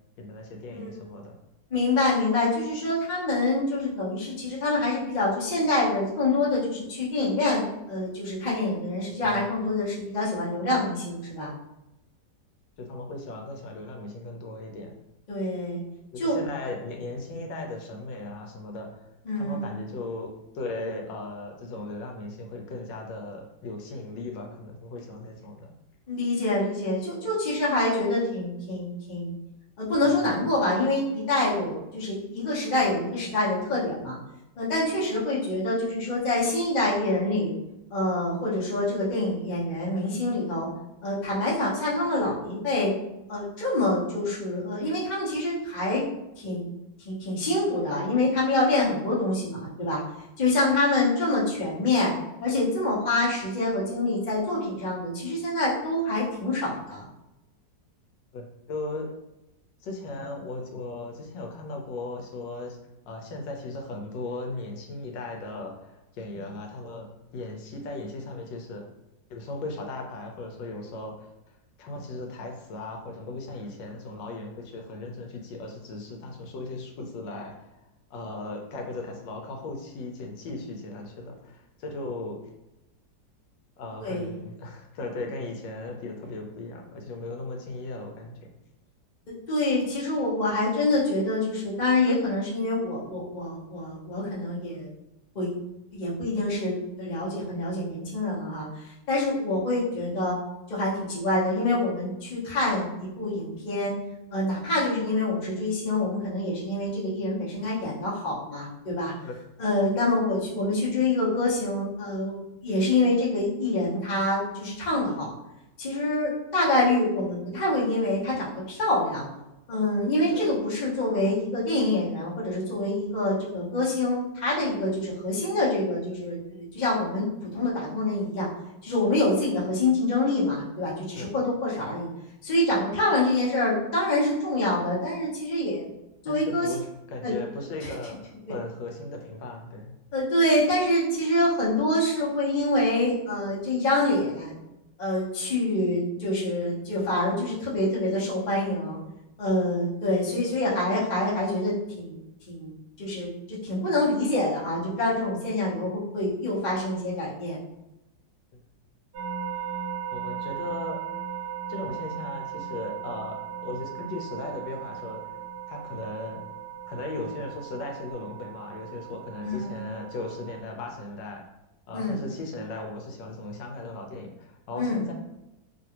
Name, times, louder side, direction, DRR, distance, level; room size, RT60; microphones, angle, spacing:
voice 1, 0.2-1.4 9.2-9.5 12.8-14.9 16.1-18.9 19.4-20.3 20.5-25.7 30.1-30.3 58.3-59.1 59.8-62.8 63.1-67.1 67.3-68.8 69.3-71.3 71.8-77.5 78.1-82.4 83.8-88.5 109.2-109.3 131.1-131.3 136.3-138.2 138.5-140.0 160.1-161.0 161.7-165.4 165.7-166.4 166.9-171.4 171.9-175.1, left 2 dB, 85° left, 2 dB, 1.3 m, -37 dB
voice 2, 1.7-11.5 15.3-15.8 16.2-16.4 19.2-19.7 26.1-29.3 29.8-34.2 34.6-37.5 37.9-40.7 41.0-42.9 43.3-46.0 46.4-46.7 47.1-50.0 50.4-52.1 52.4-57.1 66.3-66.4 84.0-84.5 89.3-94.9 95.3-95.5 95.9-98.7 99.1-100.3 100.7-103.9 104.3-109.1 109.6-115.3 115.8-119.3 119.7-127.3 127.5-128.5 128.8-132.1 132.4-135.9 136.2-136.7 137.2-137.3 137.8-137.9 140.1-144.5 145.0-149.0 149.4-152.2 152.5-152.7 153.0-157.6 169.4-169.8 171.9-172.2 174.8-175.0, left 2 dB, 35° left, -7 dB, 0.7 m, -26 dB
sound 1, 159.1-170.6, right 9 dB, 70° right, 1.1 m, -37 dB
3.0 x 2.5 x 2.8 m, 0.92 s
omnidirectional pair, 2.0 m